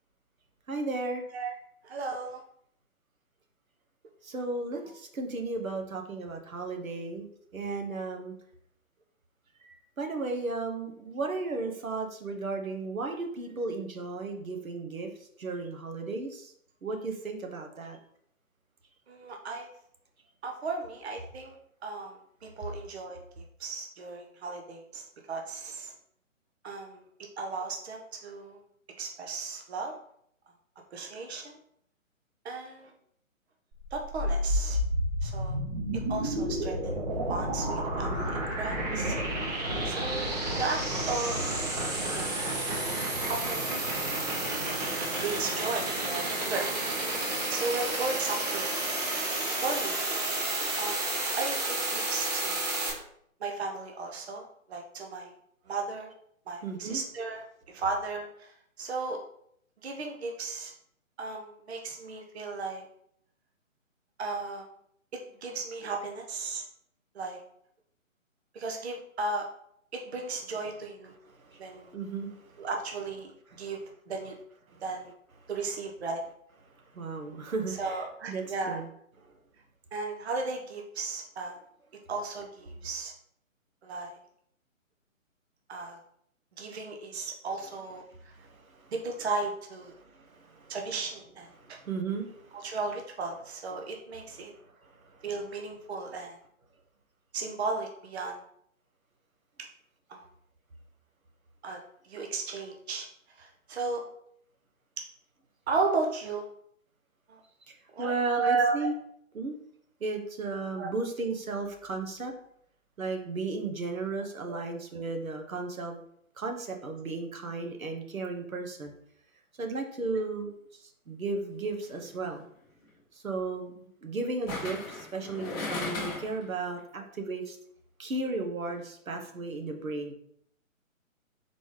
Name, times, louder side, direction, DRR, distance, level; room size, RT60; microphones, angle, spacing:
voice 1, 0.7-1.2 4.2-7.3 7.5-8.3 9.6-15.1 15.4-16.5 16.8-18.0 38.9-39.2 56.6-57.0 71.3-72.7 73.6-73.7 76.9-78.8 88.4-88.9 90.1-90.7 91.6-92.6 95.1-95.2 107.7-108.9 109.3-109.6 110.0-112.3 113.0-116.0 116.4-118.9 119.6-120.5 120.8-122.4 123.1-127.6 128.0-130.1, right 3 dB, 75° right, 4 dB, 1.0 m, -35 dB
voice 2, 1.8-2.4 19.1-19.7 20.4-21.6 21.8-26.0 26.6-27.0 27.4-28.6 29.0-29.9 30.9-31.6 32.4-32.9 33.9-34.8 35.2-35.6 35.9-37.0 37.3-39.2 39.8-41.4 41.9-42.5 42.8-42.9 43.3-43.7 44.5-44.7 45.2-46.7 47.5-48.7 49.6-50.0 50.8-51.1 51.4-52.8 53.4-55.3 55.7-56.1 56.5-59.2 59.8-60.7 61.2-62.9 64.2-64.7 65.4-66.6 67.1-67.4 68.5-69.5 69.9-71.1 71.6-72.0 72.6-73.3 73.6-73.8 74.1-74.3 74.8-75.2 75.5-76.2 77.7-78.8 79.9-81.6 82.1-83.1 83.8-84.2 85.7-86.0 86.6-88.3 88.9-89.9 90.7-91.8 92.5-94.5 95.2-96.4 97.3-98.4 100.1-100.2 101.6-104.0 105.7-106.5 107.3-107.4 107.9-108.9 110.8-110.9 114.5-114.6, right 3 dB, 50° right, 2 dB, 0.7 m, -35 dB
sound 1, 33.7-52.9, right 1 dB, 30° right, 1.0 m, -31 dB
sound 2, 121.8-122.1 124.5-126.4 126.8-126.9, left 2 dB, 15° left, 0.7 m, -36 dB
4.0 x 3.5 x 3.2 m, 0.68 s
figure-of-eight pair, 145°, 41 cm